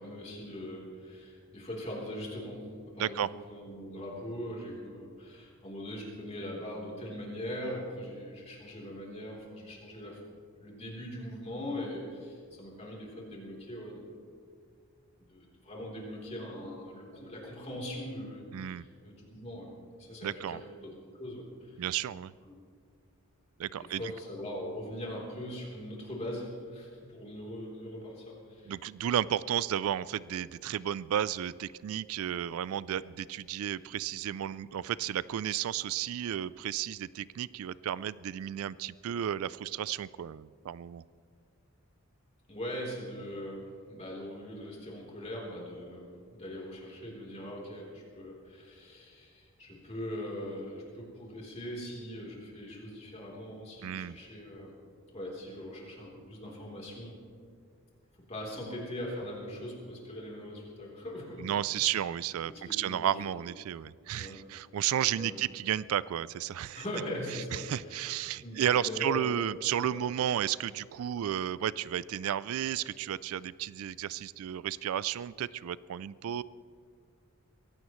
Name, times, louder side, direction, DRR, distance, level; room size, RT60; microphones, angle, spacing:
voice 1, 0.0-10.2 10.6-14.2 15.2-19.7 20.0-20.9 21.2-21.8 22.4-22.6 23.7-28.7 42.5-54.7 55.1-57.1 58.3-61.5 61.9-62.2 62.4-63.4 64.1-64.4 65.1-65.5 66.7-68.1 68.4-69.3 69.9-70.1, equal, 30° left, -2 dB, 3.5 m, -41 dB
voice 2, 18.5-18.8 20.2-20.6 21.8-22.3 23.6-24.0 28.7-41.0 53.8-54.2 61.4-66.8 67.3-76.4, right 10 dB, 75° right, 19 dB, 0.3 m, -33 dB
23.0 x 16.5 x 3.1 m, 2.2 s
head